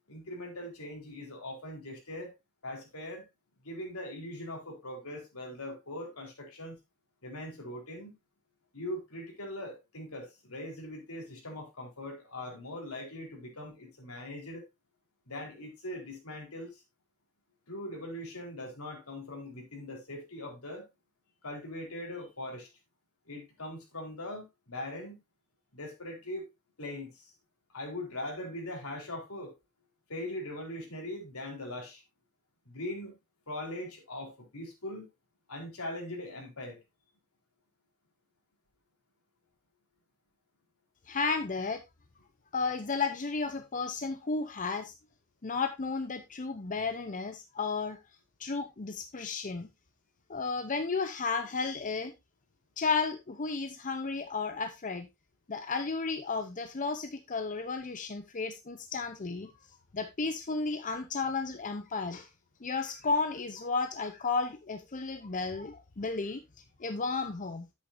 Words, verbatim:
Incremental change is often just a pacifier, giving the illusion of a progress while the core constructions remains routine. You critical thinkers raised with a system of comfort are more likely to become its managed than its dismantles. True revolution does not come from within the safety of the cultivated forest. It comes from the barren, desperately plains. I would rather be the hash of a failed revolutionary than the lush, green foliage of a peaceful, unchallenged empire. And that uh, is the luxury of a person who has not known the true barrenness or true dispersion. Uh, when you have held a child who is hungry or afraid, the allure of the philosophical revolution fades instantly. The peacefully unchallenged empire. Your scorn is what I call a full bel- belly, a warm home.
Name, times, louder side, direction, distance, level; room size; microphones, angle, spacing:
voice 1, 0.1-2.3 2.6-3.2 3.6-6.8 7.2-8.1 8.7-14.6 15.3-16.8 17.7-20.9 21.4-22.7 23.3-25.2 25.7-26.4 26.8-27.3 27.7-29.5 30.1-32.0 32.7-33.2 33.5-35.1 35.5-36.8, left 1 dB, 75° left, 4.1 m, -41 dB
voice 2, 41.1-41.8 42.5-44.9 45.4-48.0 48.4-49.7 50.3-52.1 52.8-55.1 55.5-59.5 59.9-62.3 62.6-66.4 66.8-67.6, left 4 dB, 35° left, 0.7 m, -33 dB
10.5 x 8.2 x 2.6 m
head